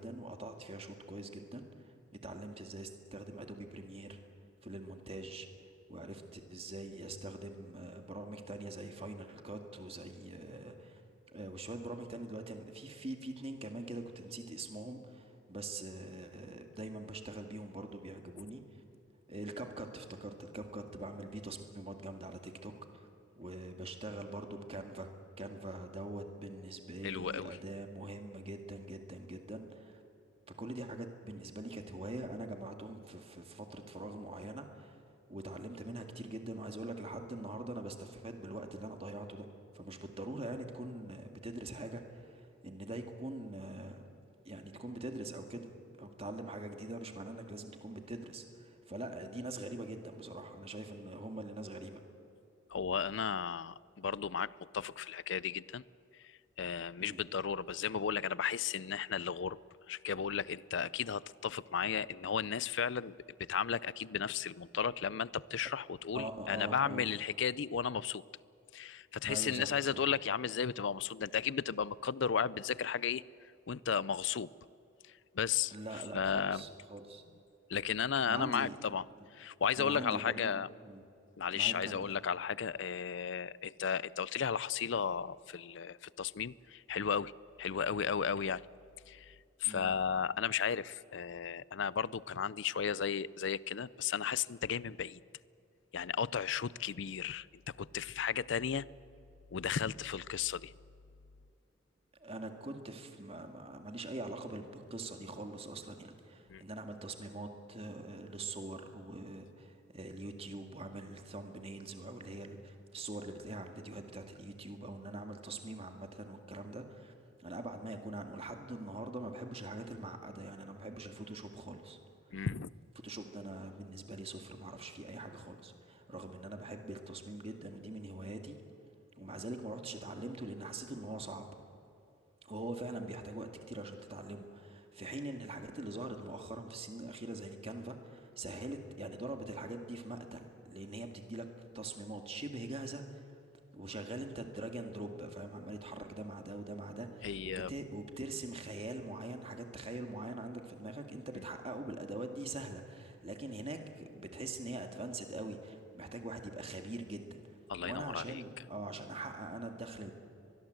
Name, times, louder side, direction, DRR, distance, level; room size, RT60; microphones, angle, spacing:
voice 1, 0.0-1.9 2.2-4.2 4.6-5.5 5.9-11.0 11.3-18.8 19.3-23.1 23.4-25.1 25.4-30.0 30.5-35.0 35.3-39.5 39.7-44.0 44.4-52.0 57.0-57.2 66.1-67.1 69.2-70.0 75.7-77.2 78.2-78.8 79.8-81.0 81.5-82.1 89.6-89.9 102.2-117.1 117.4-122.0 123.0-128.6 129.2-131.4 132.4-141.5 141.7-143.4 143.7-160.1, right 2 dB, 30° right, 6 dB, 2.0 m, -44 dB
voice 2, 27.0-27.6 52.7-55.8 56.2-59.6 59.9-68.2 68.7-73.2 73.7-74.5 75.3-76.6 77.7-79.0 79.3-80.7 81.4-87.3 87.6-88.6 89.1-89.3 89.6-95.2 95.9-98.9 99.5-100.7 106.5-106.6 122.3-122.7 147.2-147.7 151.3-151.4 157.7-158.4, left 7 dB, 65° left, 21 dB, 0.5 m, -34 dB
24.0 x 20.5 x 7.8 m, 2.6 s
head